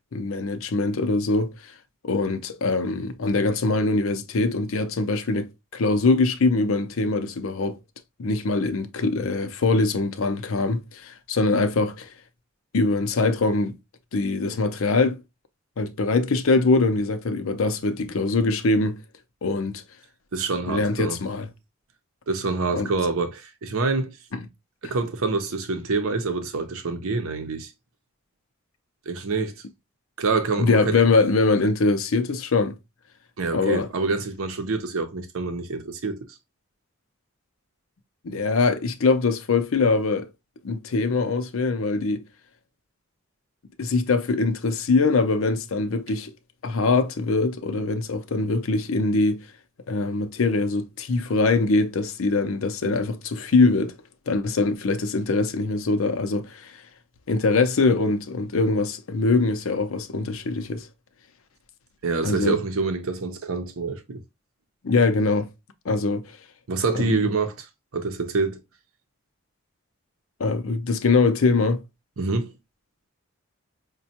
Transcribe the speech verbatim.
Management oder so. Und ähm, an der ganz normalen Universität. Und die hat zum Beispiel eine Klausur geschrieben über ein Thema, das überhaupt nicht mal in Kl- äh, Vorlesungen dran kam, sondern einfach über einen Zeitraum, die das Material halt bereitgestellt wurde und gesagt hat, über das wird die Klausur geschrieben und Das ist schon lernt jetzt hardcore. mal. Das ist schon hardcore, Und aber ich meine, kommt drauf an, was das für ein Thema ist, aber das sollte schon gehen eigentlich. Denkst du nicht? Klar, kann man, man ja, kann, wenn man, wenn man interessiert ist, schon. ja, okay, Aber aber ganz ehrlich, man studiert das ja auch nicht, wenn man nicht interessiert ist. ja, ich glaube, dass voll viele aber ein Thema auswählen, weil die sich dafür interessieren, aber wenn es dann wirklich hart wird oder wenn es auch dann wirklich in die äh, Materie so tief reingeht, dass die dann, dass dann einfach zu viel wird, dann ist dann vielleicht das Interesse nicht mehr so da. Also Interesse und, und irgendwas mögen ist ja auch was Unterschiedliches. Ja, das heißt ja auch Also, nicht unbedingt, dass man es kann, zum Beispiel. ja, genau. Also, Was hat die hier ähm, gemacht? Hat er es erzählt? äh, das genaue Thema. Mhm.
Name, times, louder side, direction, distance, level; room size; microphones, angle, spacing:
voice 1, 0.1-1.5 2.0-7.8 8.2-12.1 12.7-13.8 14.1-15.2 15.8-19.0 19.4-19.8 20.7-21.5 22.7-22.9 24.3-24.5 30.6-32.8 33.5-33.9 38.2-40.3 40.6-42.2 43.8-46.3 46.6-49.4 49.9-53.9 54.3-56.7 57.3-60.9 62.2-62.6 64.8-65.5 65.8-66.2 66.9-67.2 70.4-71.8, left 3 dB, 75° left, 0.5 m, -23 dB
voice 2, 20.3-21.2 22.3-24.2 24.8-27.7 29.1-29.5 30.2-31.0 33.4-36.3 62.0-64.2 66.7-67.7 67.9-68.6 72.2-72.5, right 4 dB, 85° right, 0.7 m, -26 dB
5.2 x 2.2 x 2.7 m
head